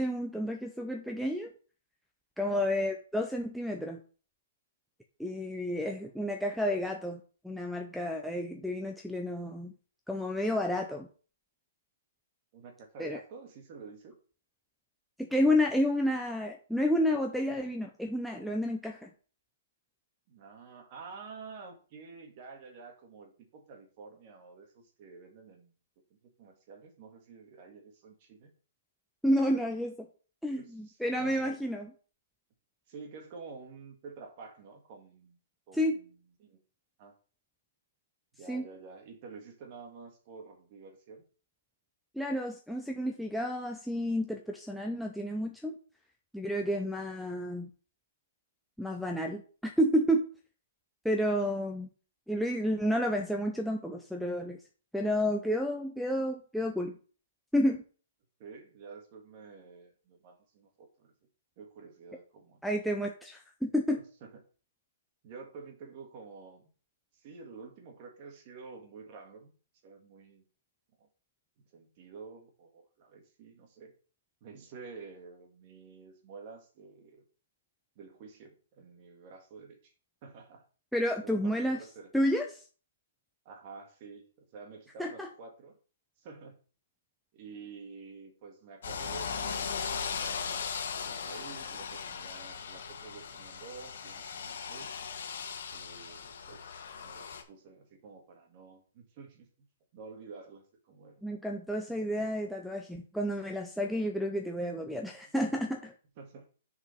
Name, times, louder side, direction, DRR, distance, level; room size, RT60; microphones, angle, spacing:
voice 1, 0.0-1.5 2.4-4.0 5.2-9.7 10.1-11.1 13.0-13.2 15.2-19.1 29.2-30.1 30.4-31.9 35.7-36.0 38.5-38.6 42.2-45.7 46.3-47.7 48.8-50.2 51.0-51.9 52.3-54.6 54.9-57.0 57.5-57.8 62.6-64.0 80.9-81.8 82.1-82.5 85.0-85.3 101.2-105.9, equal, ahead, 0 dB, 0.5 m, -30 dB
voice 2, 2.4-2.7 5.7-6.1 12.5-14.2 20.3-25.7 26.2-28.6 30.5-31.5 32.9-35.4 35.7-36.6 37.0-37.2 38.4-41.2 58.4-61.1 61.6-62.6 63.9-64.4 65.2-66.7 67.1-69.6 69.8-70.4 71.0-71.1 71.7-73.9 74.4-77.2 78.0-79.9 80.2-80.7 81.2-82.1 83.5-85.8 86.2-86.6 87.3-95.0 95.7-99.7 99.9-101.2 101.9-102.3 106.2-106.5, right 4 dB, 35° right, 4 dB, 1.8 m, -50 dB
sound 1, 88.8-97.4, left 6 dB, 65° left, 1.5 m, -38 dB
6.7 x 4.9 x 5.7 m, 0.39 s
hypercardioid pair, 170°, 0 cm